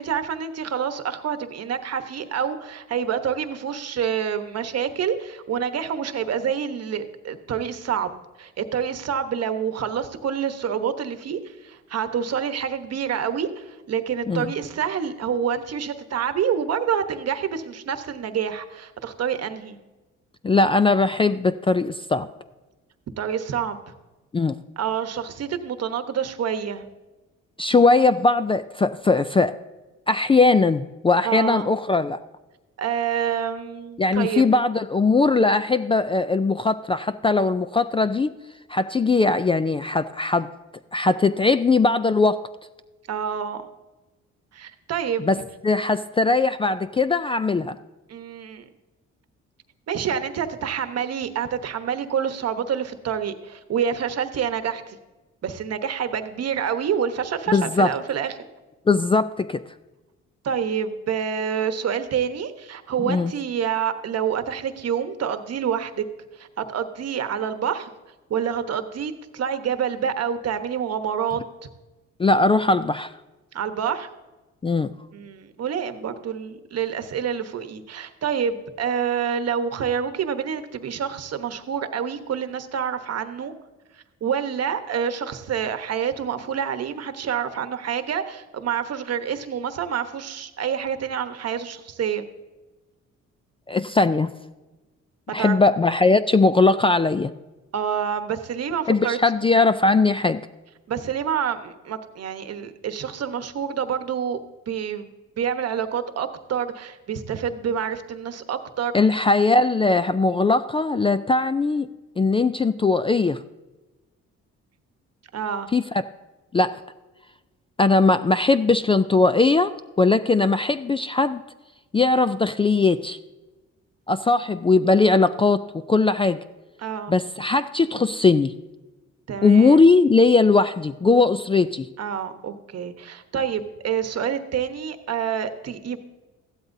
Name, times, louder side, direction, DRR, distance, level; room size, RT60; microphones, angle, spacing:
voice 1, 0.0-19.8 23.2-23.8 24.8-26.9 31.2-31.7 32.8-34.4 43.1-43.6 44.5-45.3 48.1-48.7 49.9-55.0 55.4-58.3 60.4-66.0 66.3-67.9 68.3-71.4 73.5-74.1 75.1-83.5 84.2-92.2 95.4-95.6 97.7-99.2 100.9-104.4 104.7-105.1 105.4-109.0 115.3-115.7 126.8-127.2 129.3-129.8 132.0-136.0, right 8 dB, 55° right, 9 dB, 1.0 m, -27 dB
voice 2, 20.4-22.3 24.3-24.6 27.6-29.5 30.1-32.2 34.0-38.3 38.7-40.5 40.9-42.4 45.2-45.4 45.6-47.8 57.5-57.9 58.9-59.6 63.0-63.3 72.2-73.1 74.6-74.9 93.7-94.3 95.3-97.3 98.9-100.4 108.9-111.9 112.2-113.4 115.7-115.8 116.5-116.8 117.8-121.4 121.9-123.2 124.1-126.4 127.1-128.5 129.4-131.9, left 3 dB, 20° left, 12 dB, 0.3 m, -19 dB
15.0 x 12.0 x 2.7 m, 1.1 s
cardioid pair, 90°, 30 cm